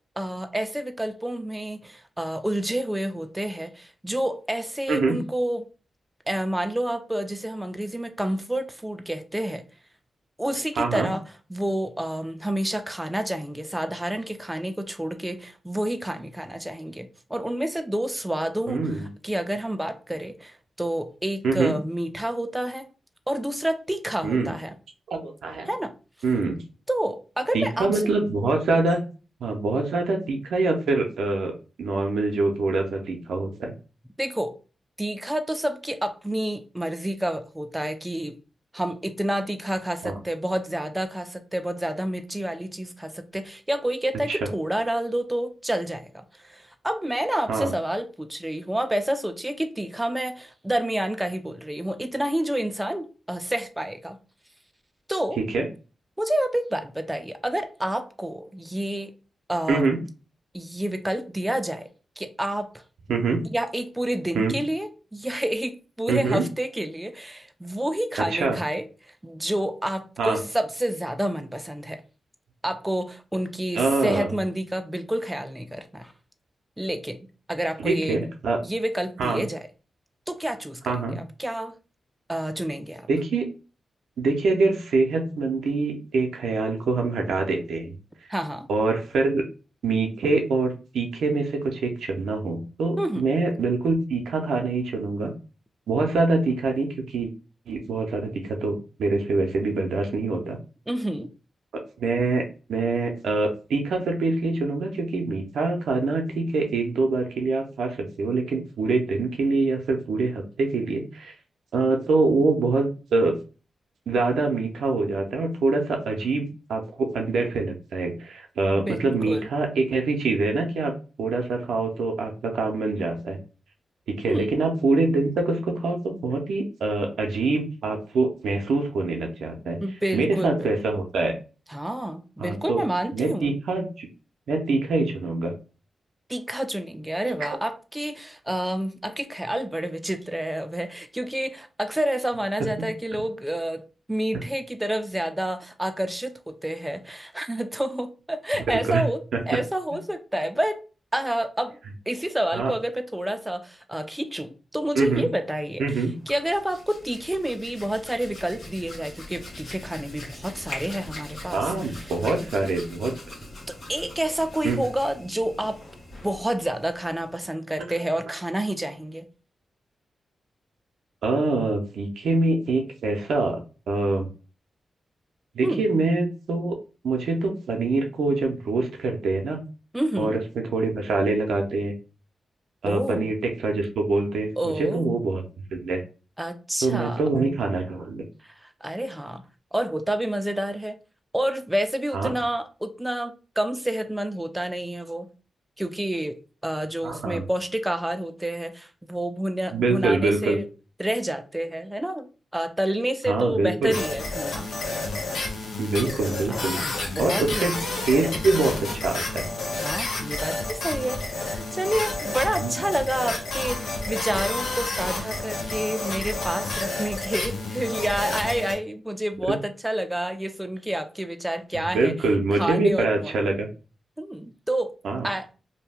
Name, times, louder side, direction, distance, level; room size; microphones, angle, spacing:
voice 1, 0.2-5.7 6.3-9.6 10.4-11.2 11.5-18.9 19.2-22.9 23.3-24.8 25.7-25.9 26.9-27.9 34.2-34.5 35.0-38.4 38.7-54.2 55.1-55.4 56.2-59.1 59.5-59.9 60.5-61.9 62.2-62.7 63.5-68.9 69.2-72.0 72.6-76.1 76.8-77.2 77.5-78.2 78.6-79.6 80.3-81.8 82.3-83.1 88.3-88.7 93.0-93.3 100.9-101.3 118.7-119.5 124.3-124.5 129.8-130.7 131.7-133.5 136.3-143.8 144.1-149.2 149.5-150.8 151.1-151.8 152.1-162.1 163.9-165.8 166.2-169.3 175.6-175.9 179.9-180.4 182.9-183.3 184.6-185.2 186.4-187.2 188.6-189.4 189.7-191.0 191.3-195.3 195.8-200.7 201.0-204.7 206.5-207.7 207.9-208.1 209.8-222.2 222.5-223.3 224.2-224.9 225.2-225.5, right 1 dB, 10° right, 0.4 m, -29 dB
voice 2, 4.9-5.2 10.8-11.1 18.7-19.1 21.4-21.7 24.2-24.5 25.1-25.7 26.2-26.6 27.5-29.0 29.4-31.5 31.8-33.7 40.0-40.1 44.3-44.5 47.5-47.7 55.5-55.7 59.7-60.0 63.1-63.4 64.3-64.6 66.1-66.4 68.3-68.6 70.2-70.4 73.7-74.4 77.8-78.6 79.2-79.4 80.9-81.2 83.1-83.5 84.2-88.0 88.7-89.4 89.8-95.3 95.9-97.3 97.7-100.6 101.7-102.4 102.7-111.3 111.7-113.4 114.1-123.4 124.1-129.8 130.1-131.3 132.4-132.8 133.1-134.1 134.5-135.5 137.3-137.6 142.8-142.9 148.8-149.0 149.3-149.6 152.5-152.7 155.0-155.3 155.8-156.1 161.5-163.1 164.6-164.8 167.8-167.9 171.2-173.6 173.9-174.3 175.5-176.7 177.0-179.6 180.2-180.4 180.7-181.9 182.8-184.5 184.8-185.4 185.7-186.0 186.8-188.2 192.1-192.3 197.0-197.4 199.7-200.6 203.3-203.9 205.8-206.8 207.2-207.8 208.1-209.5 212.6-212.8 221.7-223.7 225.0-225.3, right 3 dB, 85° right, 0.5 m, -25 dB
Hands, 156.1-167.5, left 1 dB, 70° left, 1.0 m, -42 dB
sound 1, 203.9-218.7, left 2 dB, 85° left, 0.7 m, -30 dB
2.6 x 2.2 x 3.3 m
supercardioid pair, 45°, 0 cm